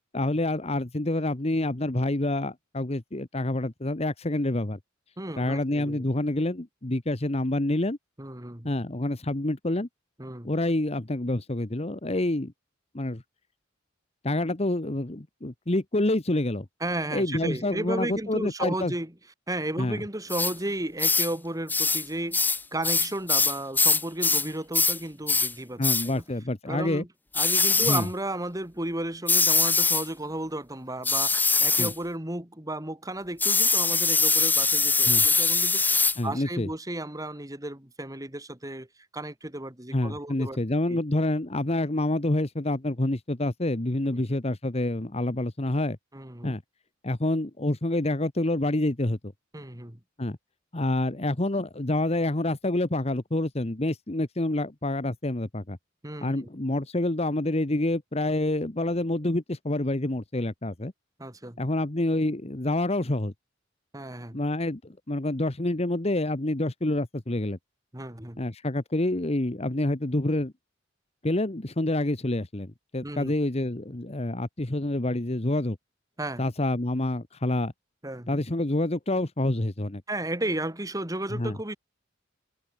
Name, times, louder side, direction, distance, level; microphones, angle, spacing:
voice 1, 0.1-4.8 5.4-8.0 8.6-9.9 10.4-12.5 12.9-13.2 14.2-16.6 17.1-18.9 19.8-20.0 25.8-27.0 27.8-28.1 31.8-31.9 35.1-35.2 36.2-36.7 39.9-46.0 46.4-46.6 47.0-49.3 50.2-50.4 50.7-55.8 56.2-60.9 61.6-63.3 64.3-67.6 68.4-70.5 71.2-75.8 76.4-77.7 78.3-80.0 81.3-81.6, left 1 dB, 30° left, 1.2 m, -27 dB
voice 2, 5.2-6.0 8.2-8.7 10.2-10.5 16.8-19.1 19.5-26.2 26.7-27.1 27.3-35.9 36.2-38.9 39.1-40.6 40.9-41.0 44.0-44.2 46.1-46.5 49.5-50.0 56.0-56.5 61.2-61.6 63.9-64.4 67.9-68.4 73.0-73.3 76.2-76.5 78.0-78.4 80.1-81.8, right 1 dB, 20° right, 2.6 m, -34 dB
sound 1, 20.3-20.5 21.0-21.3 21.7-22.1 22.3-24.5 24.7-25.0 25.3-25.5 25.8-26.1 27.3-28.1 29.3-30.1 31.0-31.9 33.4-36.2, left 4 dB, 10° left, 0.8 m, -22 dB
head